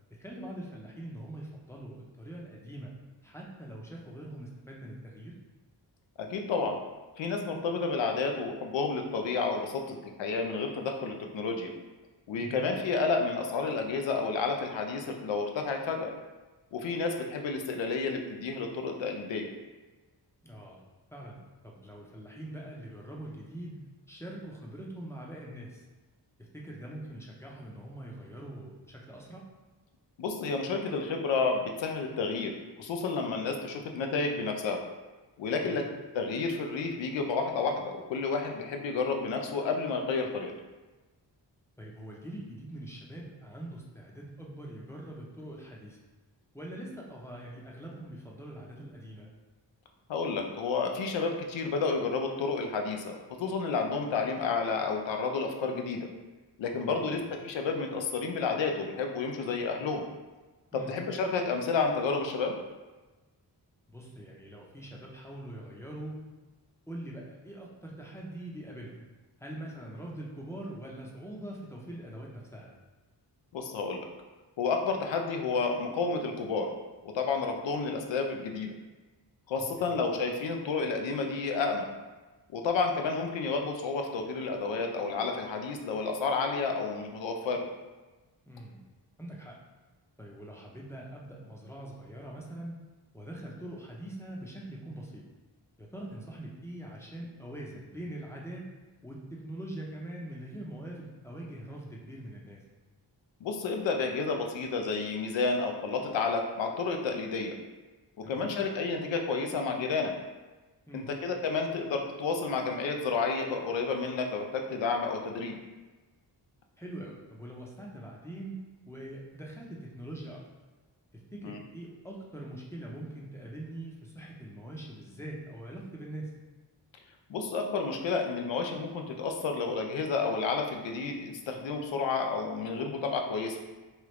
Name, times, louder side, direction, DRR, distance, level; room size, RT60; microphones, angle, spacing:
voice 1, 0.1-2.9 3.2-5.3 12.4-12.7 20.4-20.8 21.1-23.8 24.1-25.8 26.4-29.4 35.6-35.8 41.8-46.0 46.5-49.3 56.7-57.1 60.7-60.9 63.9-66.2 66.9-69.0 69.4-72.8 79.6-80.0 88.5-88.8 89.2-89.5 90.2-92.8 93.1-95.2 95.8-98.7 99.0-102.6 108.2-108.6 110.9-111.1 116.8-118.6 118.9-120.4 121.1-126.3, right 1 dB, 5° left, -3 dB, 0.5 m, -43 dB
voice 2, 6.3-6.8 7.2-11.7 12.3-16.1 16.7-19.5 30.2-32.5 32.8-34.8 35.4-35.8 36.1-40.5 50.1-56.1 56.6-60.0 60.7-62.5 73.5-74.1 74.6-76.7 77.0-78.7 79.5-81.9 82.5-87.6 103.4-107.5 108.3-110.1 110.9-115.6 121.4-121.6 127.3-133.6, left 4 dB, 90° left, 3 dB, 0.5 m, -31 dB
3.2 x 2.4 x 3.1 m, 1.2 s
wide cardioid pair, 85°, 43 cm